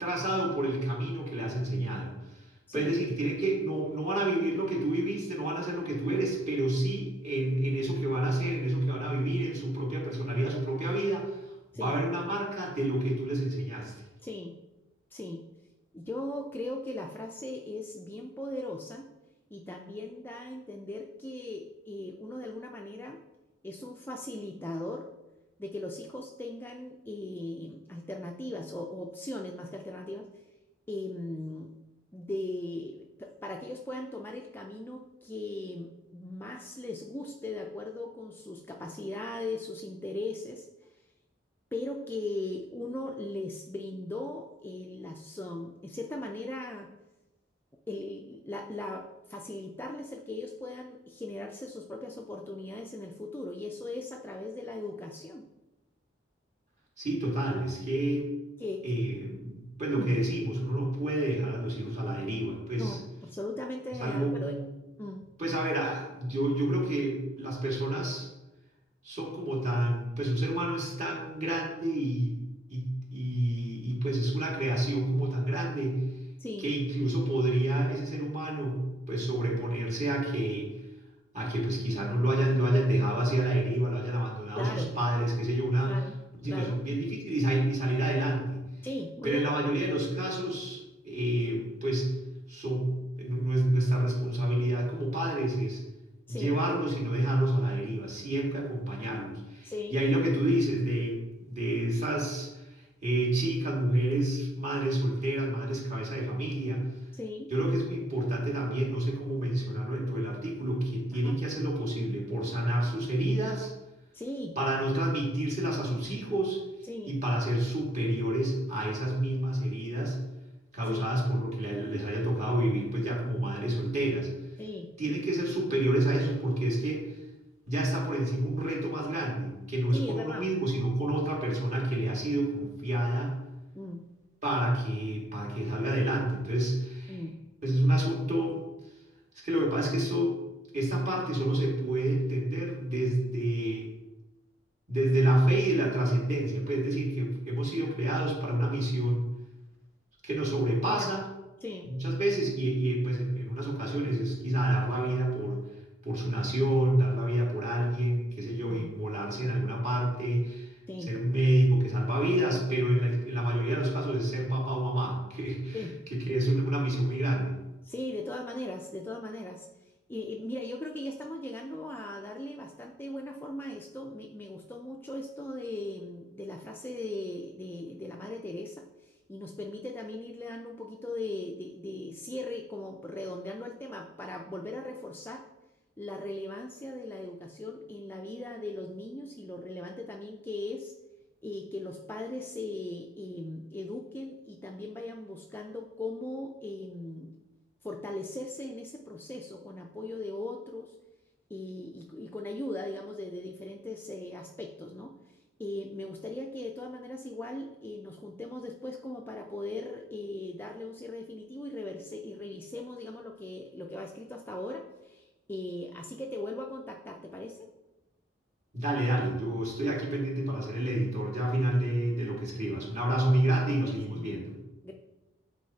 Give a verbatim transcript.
trazado por el camino que le has enseñado. Sí. Es decir, tienen que, no, no van a vivir lo que tú viviste, no van a hacer lo que tú eres, pero sí en, en eso que van a hacer, en eso que van a vivir, en su propia personalidad, su propia vida, sí. va a haber una marca de lo que tú les enseñaste. Sí, sí. Yo creo que la frase es bien poderosa y también da a entender que eh, uno de alguna manera es un facilitador de que los hijos tengan eh, alternativas o, o opciones más que alternativas eh, de, para que ellos puedan tomar el camino que más les guste de acuerdo con sus capacidades, sus intereses, pero que uno les brindó eh, las, um, en cierta manera el, la, la facilitarles el que ellos puedan generarse sus propias oportunidades en el futuro, y eso es a través de la educación. Sí, total, es que eh, pues lo que decimos, uno no puede dejar a los hijos a la deriva, pues, no, absolutamente es algo, pues a ver, yo, yo creo que las personas son como tan, pues un ser humano es tan grande y, y, y, y pues es una creación como tan grande, sí. que incluso podría ese ser humano pues sobreponerse a que, a que pues quizás no lo hayan, lo hayan dejado así a la deriva, lo hayan abandonado claro. sus padres, qué sé yo, una claro, situación claro. bien difícil y salir, y salir adelante. Sí, pero en la mayoría de los casos, eh, pues son, no es nuestra responsabilidad como padres es sí. llevarlos y no dejarlos a la deriva, siempre acompañarlos. Sí. Y ahí lo que tú dices de, de esas eh, chicas, mujeres, madres solteras, madres cabeza de familia, sí. yo creo que es muy importante también, no sé cómo mencionarlo dentro del artículo, que tienen que hacer lo posible por sanar sus heridas, sí. para no transmitírselas a sus hijos sí. y para ser superiores a esas mismas heridas causadas por lo que les haya tocado vivir pues ya como madres solteras. Sí. Tienen que ser superiores a eso porque es que ya está por encima un reto más grande, que no es sí, con uno mismo, sino con otra persona que le ha sido confiada mm. para, que, para que salga adelante. Entonces, mm. pues es un asunto, es que lo que pasa es que esto, esta parte solo se puede entender desde, desde la fe y de la trascendencia, pues es decir, que hemos sido creados para una misión que nos sobrepasa sí. muchas veces y, y pues en, en unas ocasiones es quizá dar la vida por, por su nación, dar la vida por alguien, qué sé yo, inmolarse en alguna parte, sí. ser un médico que salva vidas, pero en la, en la mayoría de los casos es ser papá o mamá, que, sí. que, que es una, una misión muy grande. Sí, de todas maneras, de todas maneras. Y, y mira, yo creo que ya estamos llegando a darle bastante buena forma a esto. Me, me gustó mucho esto de, de la frase de, de, de la Madre Teresa, y nos permite también irle dando un poquito de, de, de cierre, como redondeando el tema, para volver a reforzar la relevancia de la educación en la vida de los niños y lo relevante también que es eh, que los padres se eh, eduquen y también vayan buscando cómo eh, fortalecerse en ese proceso con apoyo de otros y, y, y con ayuda, digamos, de, de diferentes eh, aspectos, ¿no? Eh, me gustaría que de todas maneras igual eh, nos juntemos después como para poder eh, darle un cierre definitivo y, reverse, y revisemos, digamos, lo que, lo que va escrito hasta ahora. Eh, así que te vuelvo a contactar, ¿te parece? Dale, dale, yo estoy aquí pendiente para ser el editor ya final de, de lo que escribas. Un abrazo muy grande y nos seguimos viendo.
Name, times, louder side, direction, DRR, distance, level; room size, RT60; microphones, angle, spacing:
voice 1, 0.0-2.1 2.7-11.4 11.7-13.9 57.0-58.3 58.8-63.0 64.0-64.7 65.4-68.3 69.0-72.4 72.7-76.0 76.6-80.7 81.3-86.0 86.4-88.6 89.2-92.1 92.5-92.9 93.2-95.8 96.3-102.6 103.0-106.8 107.5-113.7 114.6-116.6 117.1-120.2 120.7-124.3 125.0-127.1 127.7-133.3 134.4-137.2 137.6-138.6 139.4-140.3 140.7-143.9 144.9-149.3 150.2-151.2 151.9-155.6 156.0-160.7 161.1-165.8 166.1-167.6 218.7-224.6, right 1 dB, 40° right, -3 dB, 1.8 m, -29 dB
voice 2, 14.2-14.5 15.1-15.4 15.9-19.1 19.5-23.2 23.6-25.1 25.6-30.3 30.9-31.7 32.1-40.7 41.7-46.9 47.9-55.4 58.6-58.8 60.0-60.1 62.8-64.6 65.0-65.2 76.4-76.7 84.6-84.9 85.9-86.2 86.5-86.8 88.8-89.7 96.3-96.6 99.6-100.0 107.1-107.5 111.1-111.4 114.1-114.5 116.9-117.1 120.8-121.1 124.6-124.9 129.9-130.5 133.7-134.0 137.1-137.4 150.9-151.1 151.6-151.9 158.7-158.9 160.9-161.1 165.7-165.9 167.8-185.4 186.0-190.9 191.4-197.3 197.8-201.0 201.5-205.1 205.6-217.7 223.6-224.3 224.8-224.9, left 2 dB, 10° left, 1 dB, 0.3 m, -39 dB
9.4 x 3.9 x 2.8 m, 0.99 s
head